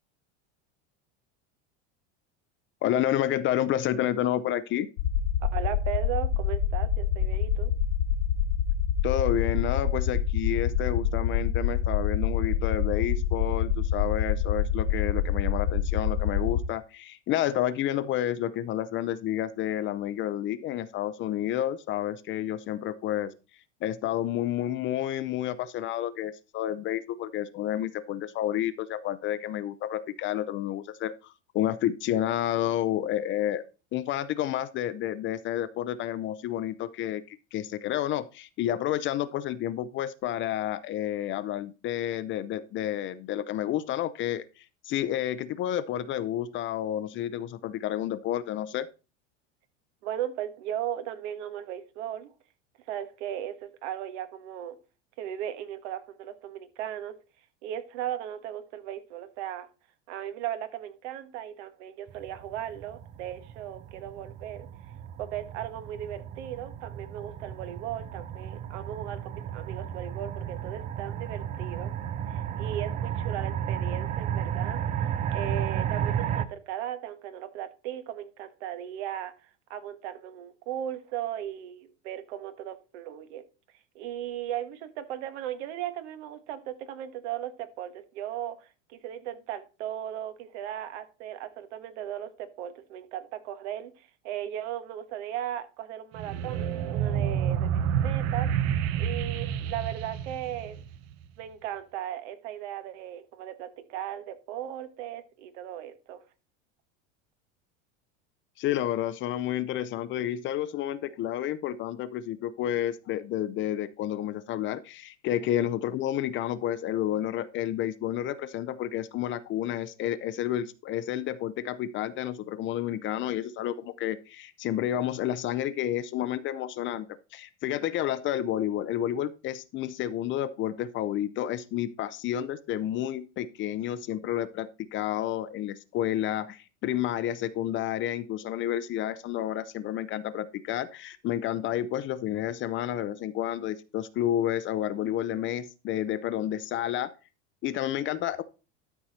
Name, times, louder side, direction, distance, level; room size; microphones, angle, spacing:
voice 1, 2.8-4.9 9.0-23.3 23.8-31.1 31.5-33.6 33.9-44.5 44.8-48.9 108.6-127.1 127.3-147.1 147.6-148.4, left 12 dB, 30° left, 0.6 m, -30 dB
sound 1, 5.0-16.6, left 9 dB, 60° left, 0.8 m, -26 dB
voice 2, 5.5-7.7 50.0-52.3 52.9-54.8 55.2-57.1 57.6-59.7 60.1-64.7 65.2-72.0 72.3-74.8 75.3-79.3 79.7-83.4 83.9-100.8 101.4-106.2, right 11 dB, 65° right, 1.5 m, -37 dB
sound 2, 62.1-76.4, right 9 dB, 20° right, 0.3 m, -33 dB
sound 3, 96.2-101.1, right 9 dB, 45° right, 0.8 m, -29 dB
12.5 x 4.7 x 4.2 m
supercardioid pair, 140°, 37 cm